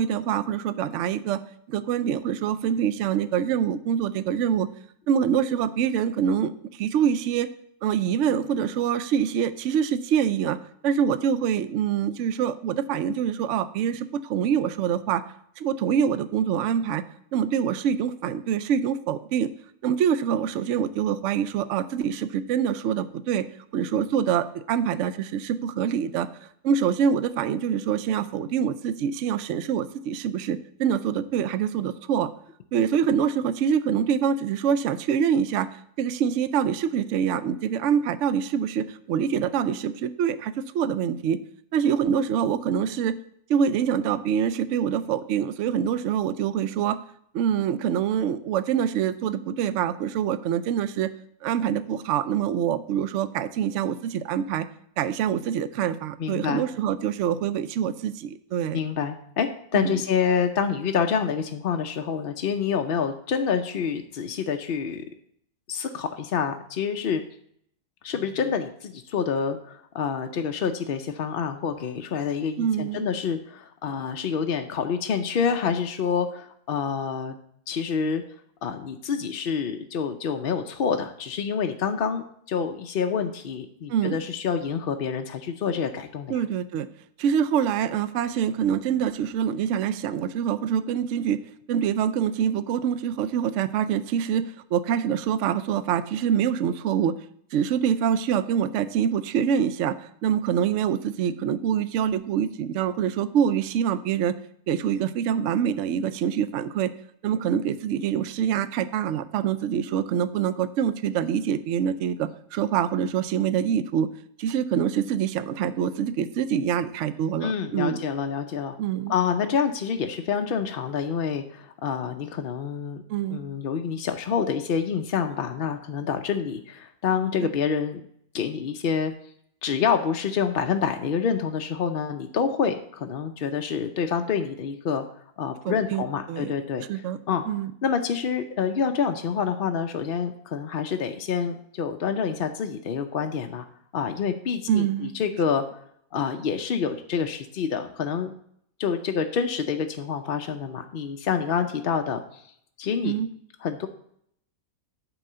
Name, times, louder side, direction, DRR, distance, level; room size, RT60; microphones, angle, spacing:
voice 1, 0.0-1.4 1.7-4.7 5.1-7.5 7.8-10.6 10.8-15.2 15.6-17.0 17.3-19.5 19.8-23.5 23.7-26.3 26.6-32.3 32.7-35.7 36.0-41.4 41.7-43.2 43.5-47.0 47.3-51.1 51.4-54.7 55.0-58.8 59.7-60.0 72.6-73.1 83.9-84.2 86.3-86.9 87.2-91.4 91.7-97.1 97.5-104.4 104.7-106.9 107.2-114.1 114.4-118.0 118.8-119.1 123.1-123.4 127.4-127.5 135.6-136.5 136.9-137.2 137.5-137.7 144.7-145.1 153.0-153.3, right 8 dB, 65° right, 13 dB, 0.8 m, -25 dB
voice 2, 56.2-56.6 58.7-65.0 65.7-67.2 68.0-77.4 77.7-78.2 78.6-86.4 117.4-118.8 119.1-123.0 123.3-128.0 128.3-129.1 129.6-135.0 135.4-136.8 137.3-137.4 137.8-143.7 143.9-145.6 146.1-148.3 148.8-152.4 152.8-153.2 153.6-153.9, left 6 dB, 55° left, 5 dB, 0.6 m, -27 dB
9.0 x 3.9 x 6.6 m, 0.68 s
omnidirectional pair, 1.5 m